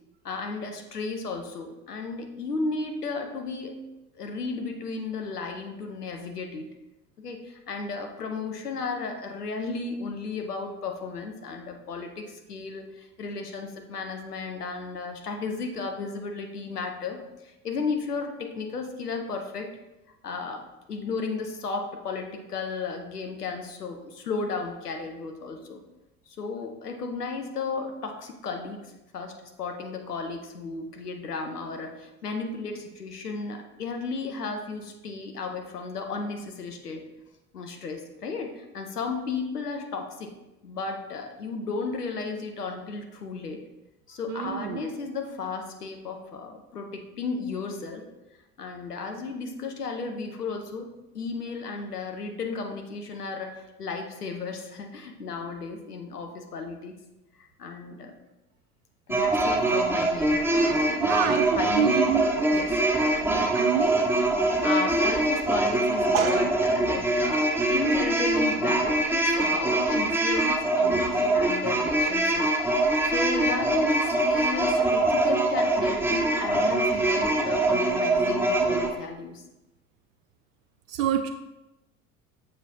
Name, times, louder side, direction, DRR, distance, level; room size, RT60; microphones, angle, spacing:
voice 1, 0.2-3.8 4.1-6.7 7.2-19.7 20.2-25.8 26.4-28.8 29.1-37.0 37.5-40.3 40.6-43.6 44.1-48.0 48.6-50.9 51.1-57.0 57.6-58.1 59.1-62.2 62.5-62.8 63.0-63.4 64.4-79.4, left 4 dB, 85° left, 4 dB, 0.7 m, -34 dB
voice 2, 44.3-44.8 61.0-62.2 63.3-64.0 66.1-66.4 80.9-81.3, right 9 dB, 65° right, 7 dB, 0.5 m, -27 dB
sound 1, 59.1-78.9, right 2 dB, 5° right, 0.5 m, -24 dB
6.8 x 5.4 x 2.8 m, 0.97 s
figure-of-eight pair, 65°, 45 cm